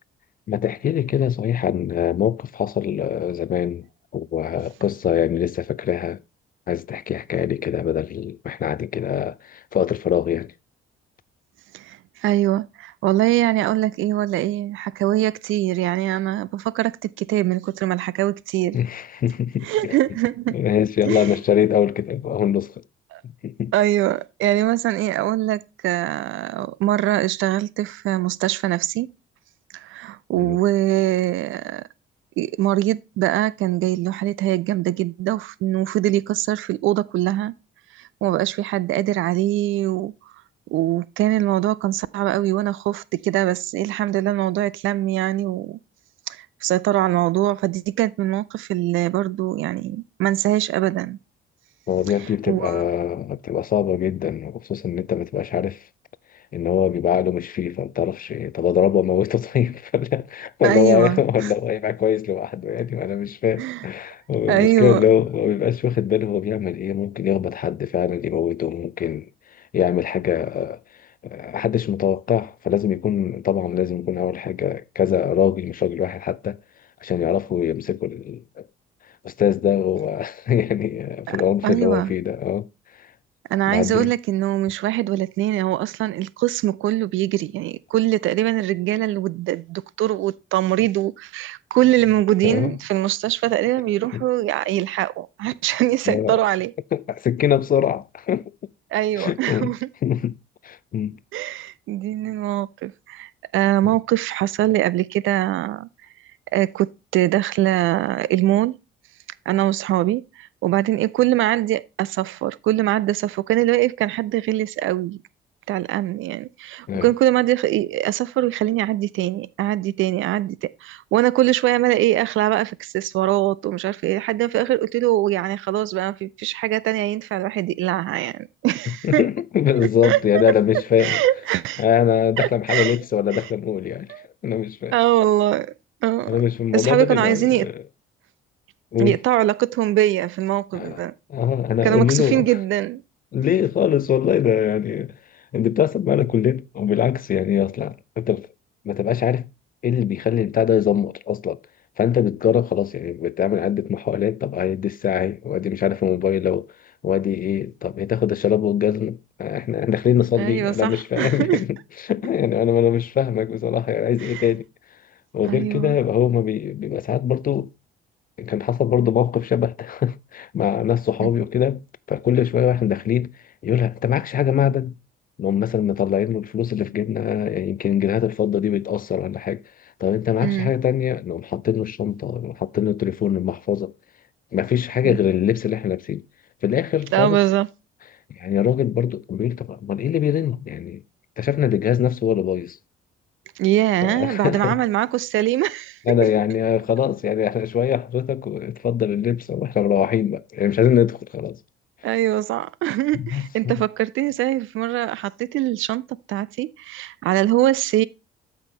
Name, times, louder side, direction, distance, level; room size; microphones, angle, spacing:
voice 1, 0.5-3.9 4.1-6.2 6.7-10.5 18.7-19.9 20.5-22.7 23.4-23.7 30.3-30.6 51.9-55.8 56.5-69.3 69.7-70.8 71.2-76.6 77.0-78.7 79.2-82.7 83.7-84.1 92.4-92.7 94.1-94.2 96.1-96.4 96.9-98.4 99.2-99.7 100.0-100.3 100.6-101.2 103.9-104.0 116.9-117.1 129.0-131.2 131.8-134.1 134.4-134.9 136.3-137.8 138.9-139.2 140.7-141.0 141.3-142.5 143.3-145.1 145.5-148.5 148.9-149.5 149.8-151.6 152.0-156.7 157.0-161.8 162.0-164.6 165.3-167.7 168.4-171.8 172.1-173.3 173.6-174.9 175.4-179.6 180.0-183.9 184.5-186.2 186.6-187.4 188.3-191.0 191.4-192.8 194.0-194.8 196.1-201.6 203.1-203.8, left 9 dB, 30° left, 0.4 m, -22 dB
voice 2, 11.7-18.8 19.6-20.6 21.1-21.3 23.1-23.2 23.7-29.1 29.7-31.8 32.4-37.5 38.0-40.1 40.7-45.8 46.3-51.2 52.5-52.8 60.6-61.5 63.6-63.8 64.5-65.0 81.3-81.4 81.6-82.1 83.5-96.7 98.9-99.8 101.3-105.9 106.5-108.8 109.5-115.2 115.7-129.2 129.8-130.2 131.0-131.8 132.4-133.0 133.3-133.4 134.1-134.2 134.9-135.7 136.0-136.4 136.7-137.7 139.0-141.1 141.8-143.0 160.4-161.6 164.2-164.4 165.5-166.0 171.2-171.3 180.4-180.7 185.0-185.2 187.1-187.7 193.6-196.3 202.0-206.0 206.3-208.0, right 15 dB, 45° right, 0.4 m, -22 dB
13.0 x 5.6 x 3.1 m
figure-of-eight pair, 45°, 29 cm